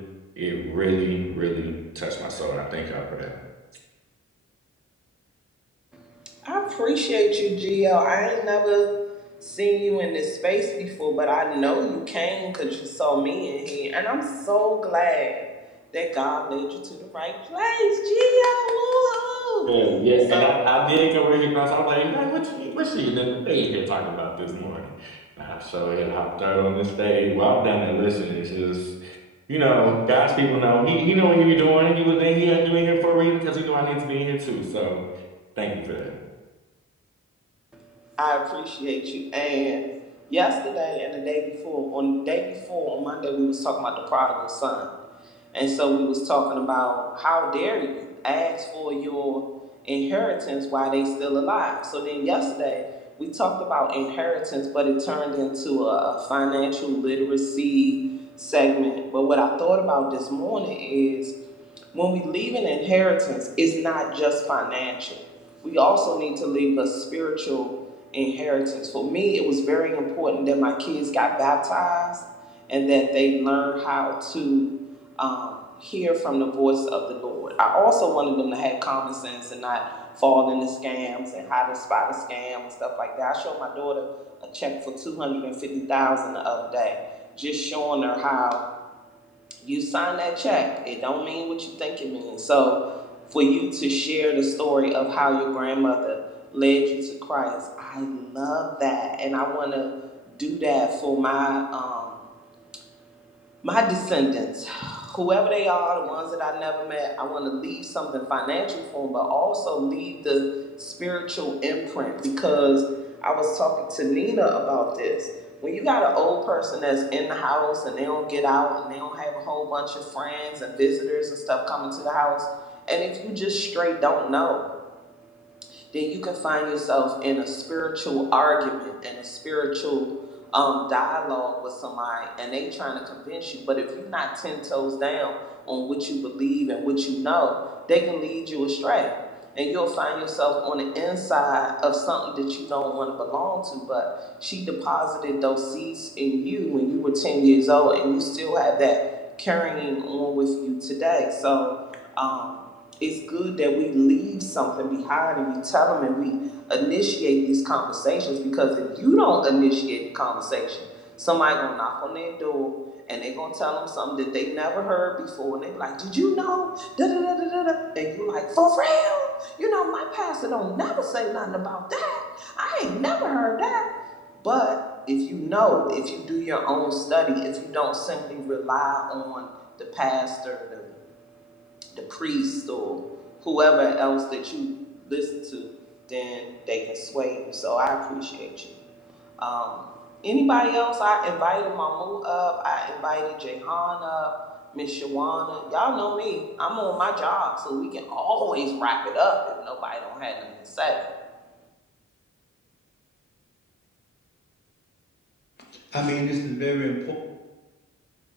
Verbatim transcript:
it really, really touched my soul, and I thank y'all for that. I appreciate you, Gio. I ain't never seen you in this space before, but I know you came because you saw me in here, and I'm so glad that God led you to the right place, Gio. Woo-hoo. Yeah, yeah. So, and I, I did go recognize. I was like, man, what she, what she doing? They ain't here talking about this morning. So yeah, hopped out on this stage. Well, I'm down there listening. It's just, you know, God's people know. He, he know what he be doing. He was there. He had to be here for a reason because he knew I need to be here too. So thank you for that. I appreciate you. And yesterday and the day before, on the day before, on Monday, we was talking about the prodigal son. And so we was talking about how dare you ask for your inheritance while they still alive. So then yesterday, we talked about inheritance, but it turned into a financial literacy segment. But what I thought about this morning is when we leave an inheritance, it's not just financial. We also need to leave a spiritual inheritance. For me, it was very important that my kids got baptized and that they learned how to um, hear from the voice of the Lord. I also wanted them to have common sense and not fall into scams and how to spot a scam and stuff like that. I showed my daughter a check for two hundred fifty thousand dollars the other day, just showing her how you sign that check. It don't mean what you think it means. So for you to share the story of how your grandmother led you to Christ, I love that. And I want to do that for my um, my descendants. Whoever they are, the ones that I never met, I want to leave something financial for them, but also leave the spiritual imprint, because I was talking to Nina about this. When you got an old person that's in the house and they don't get out and they don't have a whole bunch of friends and visitors and stuff coming to the house, and if you just straight don't know, then you can find yourself in a spiritual argument and a spiritual Um, dialogue with somebody, and they trying to convince you. But if you're not ten toes down on what you believe and what you know, they can lead you astray, and you'll find yourself on the inside of something that you don't want to belong to. But she deposited those seeds in you when you were ten years old, and you still have that carrying on with you today. So um, it's good that we leave something behind and we tell them and we initiate these conversations, because if you don't initiate the conversation, somebody gonna knock on their door and they gonna tell them something that they never heard before, and they be like, did you know? Da, da, da, da, da. And you like, for real? You know, my pastor don't never say nothing about that. I ain't never heard that. But if you know, if you do your own study, if you don't simply rely on the pastor, the, the priest, or whoever else that you listen to, then they can sway you. So I appreciate you. Um, anybody else? I invited Mamu up. I invited Jahan up. Miss Shawana. Y'all know me. I'm on my job, so we can always wrap it up if nobody don't have nothing to say. I mean, this is very important.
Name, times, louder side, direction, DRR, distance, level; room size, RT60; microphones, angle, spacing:
voice 1, 0.4-3.3 19.7-29.2 29.5-35.0 35.6-36.1, right 2 dB, 50° right, 0 dB, 0.7 m, -22 dB
voice 2, 6.4-8.9 9.4-15.5 15.9-19.7 20.3-20.9 38.2-39.9 40.3-44.9 45.2-49.4 49.9-52.8 53.2-58.0 58.4-61.3 61.9-65.2 65.6-67.7 68.1-72.2 72.7-74.7 75.2-84.1 84.5-87.0 87.4-88.6 89.6-93.0 93.3-96.2 96.5-99.9 100.3-102.1 103.6-110.5 110.8-112.8 113.2-115.3 115.6-122.5 122.9-124.6 125.7-130.1 130.5-135.3 135.7-137.5 137.9-139.1 139.5-149.0 149.4-151.7 152.1-152.5 153.0-162.7 163.1-173.8 174.4-174.8 175.1-179.5 179.8-180.9 181.9-183.0 183.4-184.7 185.1-185.7 186.1-188.7 189.4-189.8 190.2-194.3 194.7-201.0, equal, 5° right, 1 dB, 0.6 m, -24 dB
voice 3, 205.6-207.1, equal, 35° left, 0 dB, 0.8 m, -27 dB
3.1 x 2.8 x 4.0 m, 1.2 s
cardioid pair, 45°, 30 cm